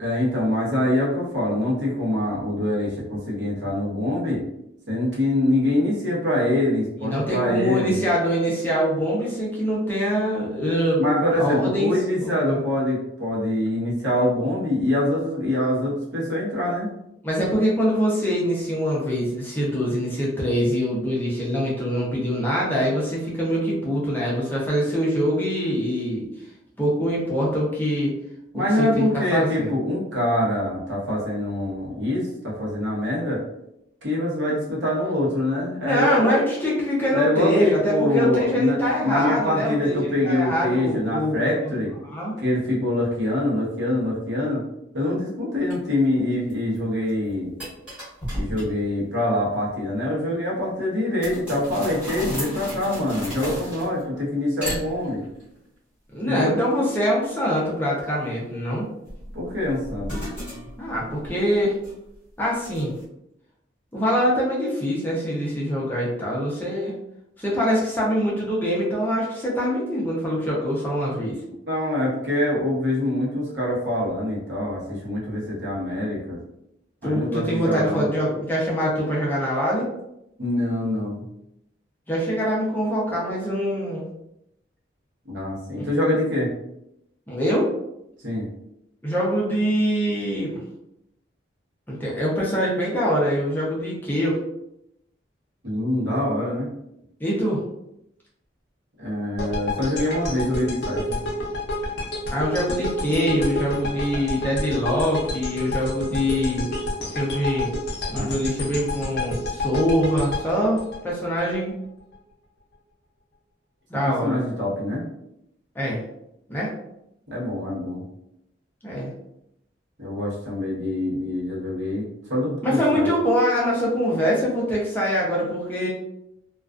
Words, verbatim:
É, então, mas aí é o que eu falo, não tem como a- o duelista conseguir entrar no bombe, sendo que ninguém inicia pra ele, E exporta não tem pra como o ele. iniciador iniciar o bombe sem que não tenha Mas, por uh, exemplo, o ordens. iniciador pode, pode iniciar o bombe e as outras, e as outras pessoas entrar, né? Mas é porque quando você inicia uma vez, inicia duas, inicia três e o duelista ele não entrou, não pediu nada, aí você fica meio que puto, né? Aí você vai fazer seu jogo e, e pouco importa o que, o que Mas não seu é time tá porque, tipo, fazendo. um cara tá fazendo isso, tá fazendo a merda, que você vai disputar no outro, né? Não, não É, é justificando é o igual, Tejo, até porque o Tejo tipo, ele na, tá na minha errado, né? O partida que Tejo eu ele tá peguei o queijo da errado. Factory, que ele ficou luckeando, luckeando, luckeando, eu não descontei no time e, e joguei, e joguei pra lá a partida, né? Eu joguei a partida direita e tal, falei, queijo, vem pra cá, mano, joga com nós, tu tem que iniciar o homem, Né? entendeu? Então você é um santo praticamente, não? Por que, sabe? Ah, porque assim, o Valorant é bem difícil, né? Se, de se jogar e tal. Você, você parece que sabe muito do game, então eu acho que você tá mentindo quando falou que jogou só uma vez. Não, é porque eu vejo muitos caras falando e tal, assisto muito V C T América. Tu, Aí eu tu gosto tem de vontade de, jogar. jo- já chamaram tu pra jogar na Lari? Não, não. Já chegaram a me convocar, mas eu não. Ah, sim. Tu joga de quê? Eu Sim. jogo de. É um personagem bem da hora, eu jogo de Kayle. Hum, da hora, né? E tu? É, só joguei uma vez, joguei de site. Ah, eu jogo de Kayle, eu jogo de Deadlock, eu jogo de. Deixa eu ver. Um duelista bem com Sova, só personagem da hora. Personagem top, né? É, né? É bom, é bom. É. Eu gosto também de, de já joguei só do Mas do foi muito site. bom a nossa conversa. Eu vou ter que sair agora porque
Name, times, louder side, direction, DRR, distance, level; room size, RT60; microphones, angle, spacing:
voice 1, 0.0-4.4 4.9-8.0 11.0-16.9 28.5-33.4 34.0-36.4 37.1-41.9 42.4-44.6 44.9-47.5 48.4-55.2 56.3-56.6 59.3-60.1 71.7-76.4 77.0-78.1 80.4-81.3 85.3-86.5 88.2-88.5 95.6-96.7 99.0-101.2 108.1-108.5 114.0-115.0 117.3-118.0 120.0-123.1, left 1 dB, 70° right, -5 dB, 0.9 m, -24 dB
voice 2, 7.0-11.0 11.3-12.6 17.2-26.3 26.8-28.1 28.5-29.8 35.8-41.8 42.0-42.3 56.1-58.9 60.8-61.8 62.4-62.9 63.9-66.9 67.4-71.4 77.0-79.9 82.1-84.0 85.8-85.9 87.3-87.7 89.0-90.6 91.9-94.4 97.2-97.6 102.3-106.7 107.1-107.7 108.1-111.7 113.9-114.4 115.7-116.0 116.5-116.7 118.8-119.1 122.6-125.9, equal, 10° left, -5 dB, 0.5 m, -24 dB
sound 1, 45.7-45.8 46.3-46.8 47.1-47.2 47.6-49.0 51.2-54.2 54.6-55.4 59.0-62.1 62.6-63.0, equal, 5° right, 1.2 m, -34 dB
sound 2, 99.4-111.6, left 1 dB, 55° left, 0.6 m, -29 dB
2.3 x 2.3 x 2.4 m, 0.82 s
head